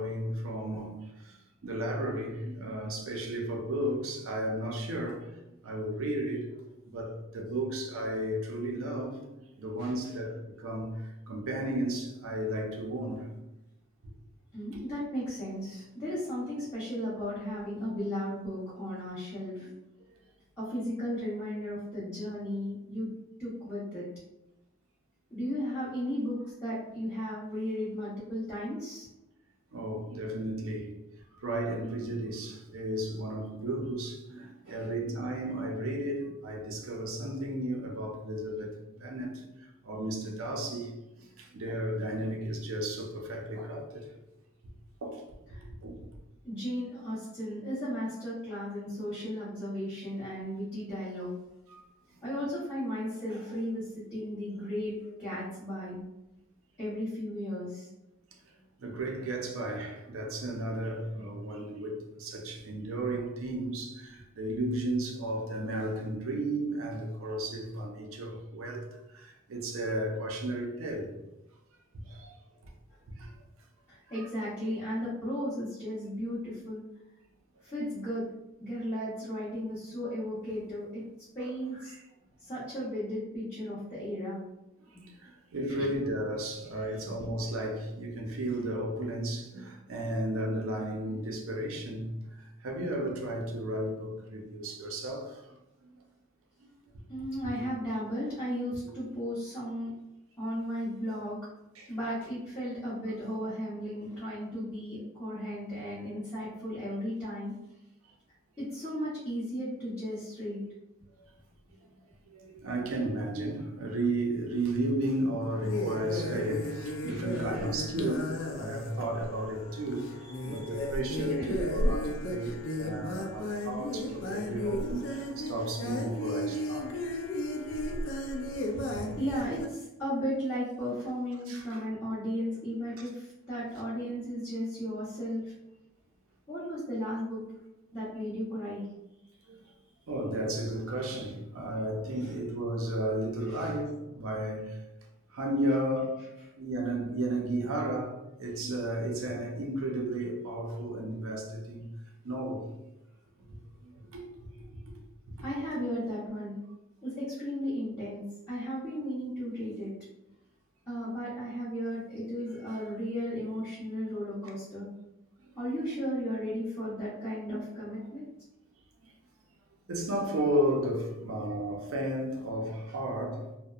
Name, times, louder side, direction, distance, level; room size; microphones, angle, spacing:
voice 1, 0.0-5.3 5.6-6.5 6.9-13.3 14.7-14.8 19.6-19.7 20.1-20.2 29.7-30.9 31.4-40.9 41.2-44.1 45.0-45.2 45.8-46.0 51.7-51.8 52.1-52.2 58.8-71.1 72.1-72.4 73.2-73.3 81.4-81.5 81.9-82.0 84.8-95.5 96.6-96.7 98.9-99.0 101.8-101.9 111.2-111.3 112.3-120.1 120.4-127.0 128.5-129.1 131.5-131.8 139.5-139.6 140.1-144.8 145.3-146.2 146.6-151.9 152.2-152.7 153.4-153.6 153.8-154.2 154.8-154.9 155.3-155.5 165.4-165.6 167.5-167.6 169.0-169.1 169.9-173.5, right 1 dB, 75° right, 0.5 m, -34 dB
voice 2, 14.5-19.7 20.6-23.1 23.4-24.1 25.3-29.1 34.7-34.9 45.5-45.6 46.4-51.3 52.2-56.0 56.8-57.9 72.0-72.2 73.9-76.8 77.6-78.2 78.6-81.0 81.3-81.9 82.4-84.4 85.8-85.9 86.7-86.9 97.1-99.9 100.4-101.4 101.9-107.5 108.6-110.6 117.1-117.4 120.4-120.7 121.4-121.6 129.2-135.5 136.5-137.4 137.9-138.8 142.2-142.3 143.5-143.7 155.4-156.6 157.0-159.9 160.9-164.9 165.6-168.3, equal, 15° left, 0.7 m, -35 dB
sound 1, 115.6-129.7, left 1 dB, 65° left, 0.4 m, -34 dB
2.7 x 2.1 x 2.3 m
head